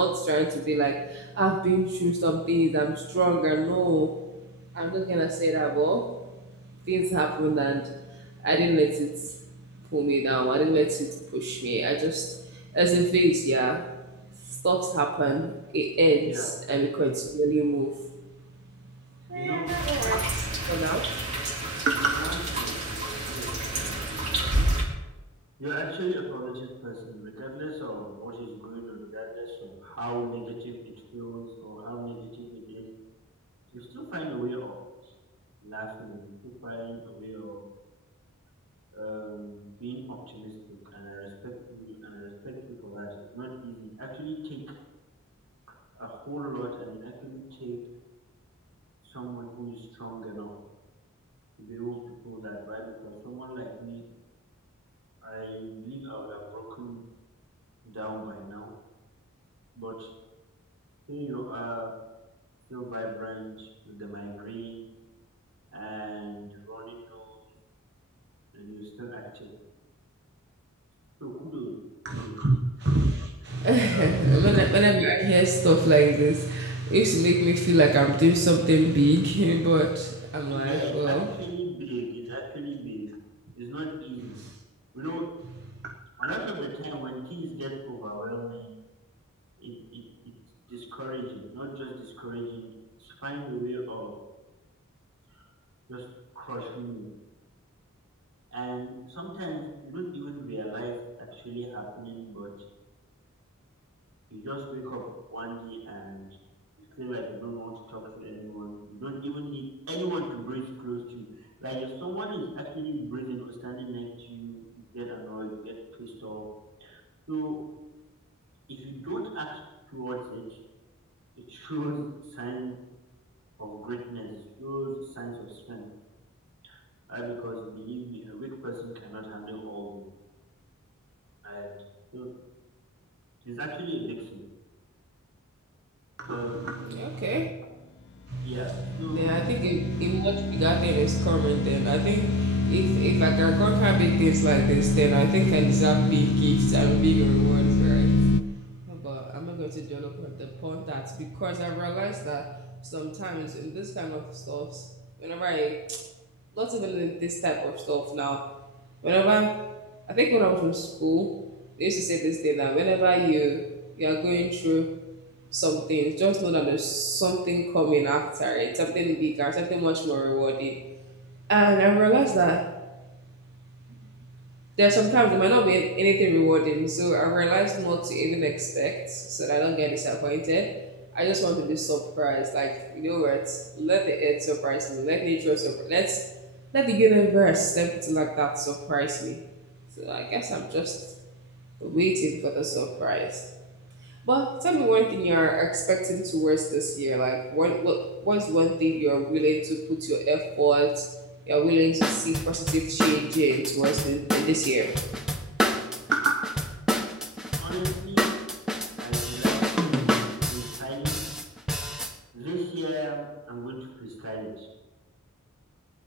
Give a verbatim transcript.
Not trying to be like, I've been through some things, I'm stronger. No, I'm not gonna say that. Well, things happened and I didn't let it pull me down. I didn't let it push me. I just, as a phase, yeah, stuffs happen, it Yeah. ends, and we continually move. You know, For now, you're actually a positive person, regardless of what is going on, regardless of how negative it feels or how negative it is. You still find a way of laughing, you still find a way of um, being optimistic, and I respect you, and I respect you for that. It's not easy. It actually take a whole lot, and it actually take someone who is strong enough to be able to pull that right. Because someone like me, I believe I would have broken down by now. But here you are, still vibrant with the migraine and running nose, and you're still active. So kudos, kudos. when I, whenever I hear stuff like this, it used to make me feel like I'm doing something big, but I'm Yeah, like, it's well, actually big. It's actually big. It's not easy. You know, a lot of the time when things get overwhelming, it, it, it's discouraging. Not just discouraging, it's find a way of just crushing you. And sometimes you don't even realize it's actually happening, but you just wake up one day and you feel like you don't want to talk to anyone. You don't even need anyone to breathe close to you. Like if someone is actually breathing or standing next to you, you get annoyed, you get pissed off. So if you don't act towards it, it shows signs of greatness, shows signs of strength. And because believe me, a weak person cannot handle all. And so it's actually a big thing. So okay. yeah, so Yeah, I think if, if much bigger thing is coming, then I think if if I can conquer big things like this, then I think I deserve big gifts and big rewards, right? But I'm not going to dwell upon the point that because I realized that sometimes in this kind of stuff, whenever I not even in this type of stuff now, whenever I think when I was in school, they used to say this thing that whenever you you are going through something, just know that there's something coming after it, something bigger, something much more rewarding. And I realized that there's sometimes there might not be anything rewarding. So I realized not to even expect so that I don't get disappointed. I just want to be surprised. Like, you know what? Let the earth surprise me. Let nature surprise Let's let the universe something like that surprise me. So I guess I'm just waiting for the surprise. But tell me one thing you're expecting towards this year. Like, what, what what's one thing you're willing to put your effort, you're willing to see positive change in towards the, this year? honestly, I would like to freestyle it. This year, I'm going to freestyle it.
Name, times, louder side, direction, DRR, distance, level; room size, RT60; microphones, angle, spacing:
voice 1, 0.0-4.1 4.7-6.1 6.9-7.9 8.4-9.3 9.9-13.9 14.5-18.0 19.3-20.2 20.7-21.0 21.8-22.4 72.0-81.3 136.2-137.5 138.3-138.5 139.1-154.8 155.2-156.0 156.6-158.4 159.0-159.7 160.1-161.4 161.8-163.7 164.0-165.0 165.5-170.8 171.5-172.8 174.8-180.8 181.1-186.2 186.7-189.4 190.0-191.0 191.8-193.4 194.0-201.1 201.5-205.0 206.1-206.7, right 2 dB, 50° right, 2 dB, 1.1 m, -24 dB
voice 2, 19.3-20.2 22.0-23.5 23.8-24.5 25.6-30.8 31.1-32.9 33.7-34.8 35.0-35.1 35.6-36.3 36.6-37.6 38.9-42.5 42.8-44.8 45.9-47.8 49.0-50.5 51.6-54.0 55.2-57.0 57.8-58.7 59.8-60.1 61.1-61.9 62.7-64.8 65.7-67.4 68.5-69.5 71.2-71.7 72.1-72.4 73.9-74.4 80.5-83.1 83.5-84.3 84.9-85.2 86.2-88.7 89.6-90.0 90.7-92.7 93.0-94.1 95.3-95.4 95.9-96.1 96.3-97.1 98.5-102.5 104.3-105.0 105.3-106.3 107.0-111.2 111.6-114.6 114.9-116.4 116.8-117.0 117.3-117.6 118.7-119.6 119.9-120.6 121.5-122.8 123.6-125.9 126.6-126.8 127.1-130.0 131.4-131.8 132.1-132.3 133.4-134.4 136.2-137.1 138.4-138.7 139.0-139.4 207.6-208.4 209.0-210.2 210.5-211.2 212.3-214.7, right 1 dB, 80° right, -4 dB, 5.8 m, -37 dB
sound 1, 19.7-24.8, right 1 dB, 30° right, 3.0 m, -29 dB
sound 2, 138.6-148.4, left 2 dB, 50° left, 0.6 m, -24 dB
sound 3, 202.0-212.1, equal, 5° right, 1.0 m, -28 dB
19.0 x 11.5 x 4.7 m, 1.1 s
head